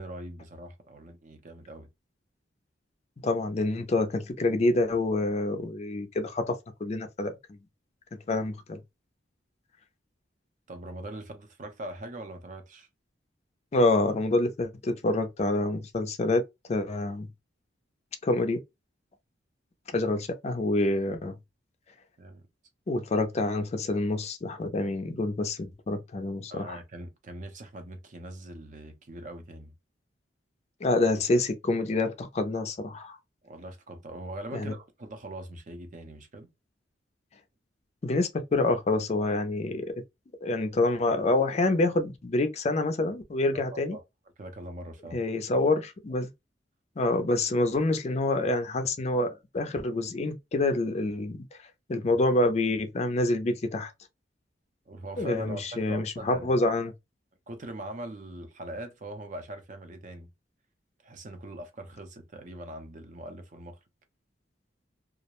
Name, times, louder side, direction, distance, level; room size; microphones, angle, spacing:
voice 1, 0.0-1.9 10.7-12.9 22.2-22.4 26.5-29.7 33.4-36.5 43.5-44.0 44.4-45.2 54.9-56.5 57.5-60.3 61.0-63.8, right 1 dB, 45° right, 0.6 m, -41 dB
voice 2, 3.2-6.5 6.8-7.6 8.3-8.8 13.7-16.4 16.7-17.3 18.2-18.6 19.9-21.4 22.9-26.8 30.8-33.2 34.5-34.7 38.0-39.9 40.4-44.0 45.1-46.3 47.0-51.4 51.9-53.9 55.2-56.9, left 2 dB, 35° left, 0.4 m, -27 dB
2.4 x 2.0 x 2.9 m
head